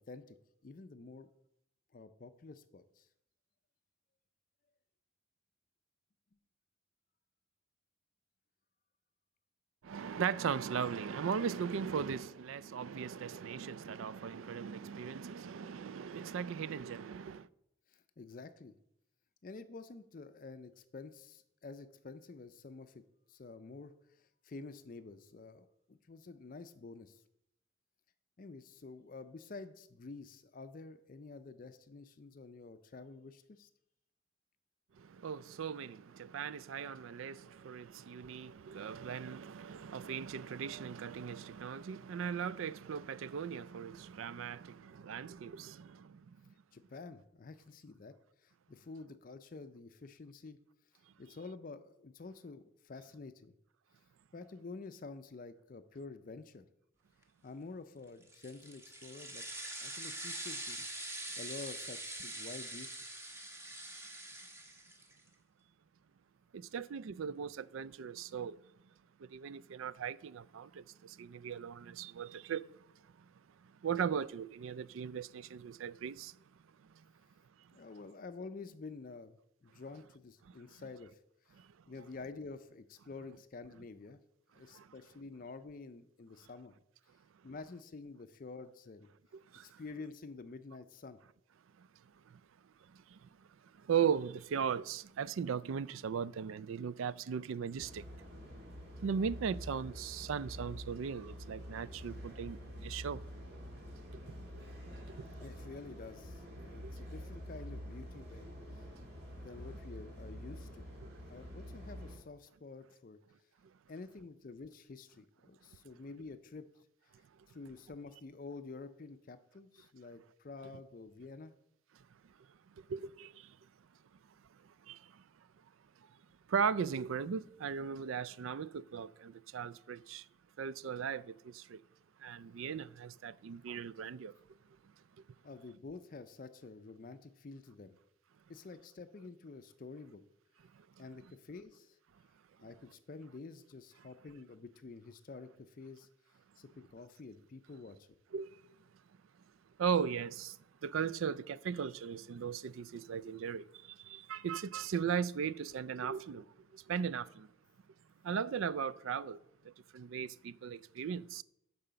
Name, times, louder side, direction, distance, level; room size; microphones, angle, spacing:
voice 1, 0.6-1.3 1.9-3.1 17.9-18.7 19.4-27.2 28.4-33.7 46.7-50.6 51.2-53.5 54.3-56.7 57.4-59.4 59.8-62.9 77.7-81.2 81.5-84.2 84.5-86.7 87.4-89.1 89.6-91.2 105.4-108.5 108.7-108.9 109.4-110.9 111.3-113.2 113.9-116.7 117.5-121.5 135.4-138.0 138.5-140.2 141.0-142.0 142.6-146.1 146.6-148.1, left 3 dB, 40° left, 0.4 m, -49 dB
voice 2, 9.8-17.5 35.0-46.4 66.5-68.6 69.2-72.7 73.8-76.3 84.7-84.9 89.3-89.7 93.1-93.2 93.9-98.1 99.0-103.2 105.2-105.3 106.6-106.9 122.9-123.5 124.9-125.0 126.5-130.2 130.6-131.8 132.2-134.3 148.3-148.5 149.8-150.6 150.8-156.5 156.7-157.5 158.2-159.4 159.7-161.4, right 7 dB, 80° right, 0.4 m, -38 dB
sound 1, 58.2-65.2, right 1 dB, 15° right, 1.0 m, -44 dB
sound 2, 97.8-112.2, equal, 50° right, 2.2 m, -47 dB
8.9 x 5.5 x 6.8 m
head